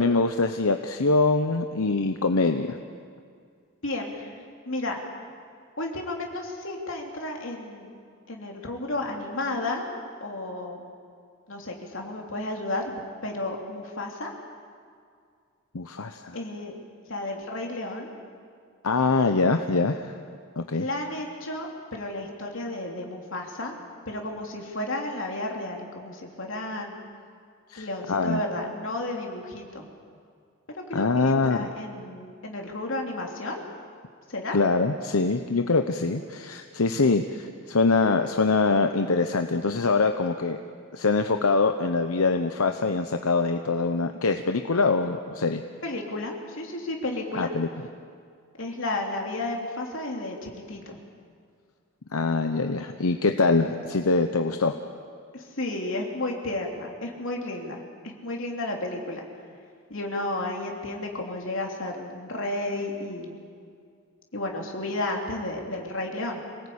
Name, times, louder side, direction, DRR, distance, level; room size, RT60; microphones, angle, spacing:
voice 1, 0.0-2.8 15.7-16.4 18.8-20.2 20.6-20.9 27.7-28.4 30.9-31.7 34.5-40.6 40.9-45.6 47.3-47.7 52.1-54.8, left 3 dB, 85° left, 6 dB, 0.9 m, -24 dB
voice 2, 3.8-4.3 4.6-5.0 5.8-7.9 8.3-9.9 10.2-10.8 11.5-12.8 13.2-14.3 16.3-16.7 17.1-18.1 20.8-23.7 24.1-27.0 27.8-29.8 30.7-33.6 34.3-34.6 45.8-47.5 48.6-51.0 55.3-59.2 59.9-63.4 64.3-66.4, left 2 dB, 65° left, 1 dB, 3.2 m, -32 dB
26.0 x 18.5 x 8.6 m, 2.2 s
head